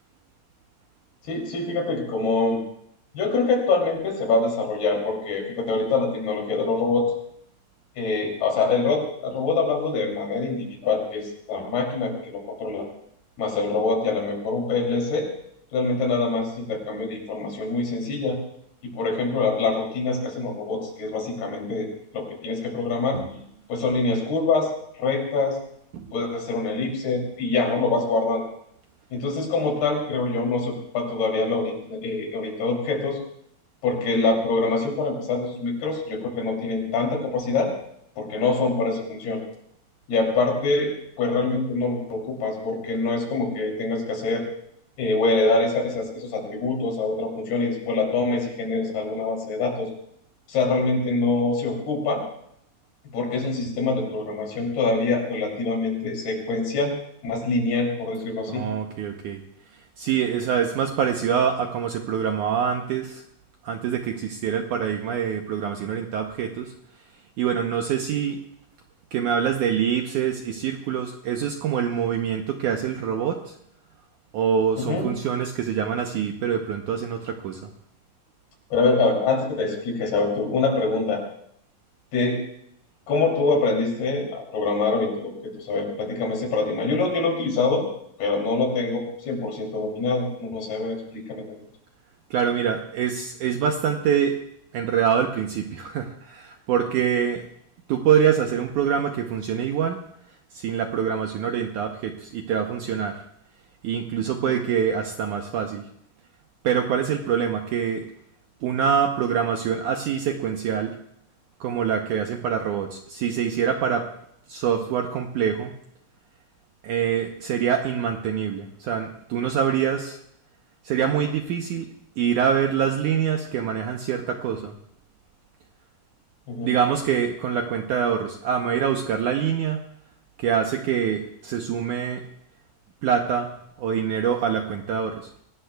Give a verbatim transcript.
Sí, sí, fíjate que como yo creo que actualmente se va a desarrollar, porque fíjate ahorita la tecnología de los robots, eh, o sea, el robot, el robot hablando de manera individual, que es la máquina que lo controla, más el robot y a lo mejor un P L C, realmente nada más es intercambio de información muy sencilla. Y por ejemplo, la- las rutinas que hacen los robots, que es básicamente lo que tienes que programar, pues son líneas curvas, rectas, puedes hacer una elipse y ya no lo vas guardando. Entonces, como tal, creo yo, no se ocupa todavía la ori- eh, orientado a objetos, porque la programación para empezar los micros, yo creo que no tienen tanta capacidad, porque no son para esa función. Y aparte, pues realmente no lo ocupas, porque no es como que tengas que hacer eh, o heredar esa- esas- esos atributos a otra función y después la tomes y generes alguna base de datos. O sea, realmente no se ocupa porque es un sistema de programación todavía relativamente secuencial, más lineal, por decirlo así. Oh, ok, ok. Sí, esa es más parecida a, a cómo se programaba antes, antes de que existiera el paradigma de programación orientada a objetos. Y bueno, no sé si que me hablas de elipses y círculos, ¿eso es como el movimiento que hace el robot? ¿O son Ujú. funciones que se llaman así, pero de pronto hacen otra cosa? Pero a ver, a ver, antes que te expliques, Arturo, una pregunta. De cómo tú aprendiste a programar orientado a objetos. A ver, platícame ese paradigma. Yo lo, yo lo he utilizado, pero no lo tengo cien por ciento dominado. No sé, a ver, explícame tantito. Claro, mira, es, es bastante enredado al principio, porque tú podrías hacer un programa que funcione igual sin la programación orientada a objetos y te va a funcionar. E incluso puede que hasta más fácil. Pero ¿cuál es el problema? Que una programación así secuencial como la que hacen para robots, si se hiciera para software complejo, eh, sería inmantenible. O sea, tú no sabrías, sería muy difícil ir a ver las líneas que manejan cierta cosa. Ujú. Digamos que con la cuenta de ahorros, ah, me voy a ir a buscar la línea que hace que se sume plata o dinero a la cuenta de ahorros.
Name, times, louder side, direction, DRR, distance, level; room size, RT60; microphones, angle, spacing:
voice 1, 1.2-2.6 3.1-7.0 8.0-12.8 13.4-15.3 15.7-18.4 18.9-21.9 22.1-23.2 23.7-25.6 26.1-28.5 29.1-33.2 33.8-37.7 38.2-39.4 40.1-40.9 41.2-44.4 45.0-49.9 50.5-52.2 53.1-56.9 57.2-58.6 74.8-75.1 78.7-81.2 82.1-82.4 83.1-87.8 88.2-91.4 104.4-104.5 126.5-126.7, left 3 dB, 75° left, 1 dB, 5.0 m, -25 dB
voice 2, 58.5-59.4 59.7-63.2 63.6-66.7 67.4-68.4 69.1-73.6 74.3-77.7 92.3-94.4 94.7-97.4 97.9-100.0 100.5-103.2 103.8-105.9 106.6-108.1 108.6-111.0 111.6-114.1 114.5-115.7 116.8-120.2 120.8-121.9 122.2-124.7 126.6-129.8 130.4-132.2 133.0-133.5 133.8-135.3, right 8 dB, 75° right, 3 dB, 1.9 m, -25 dB
24.5 x 18.0 x 2.3 m, 0.72 s
omnidirectional pair, 4.5 m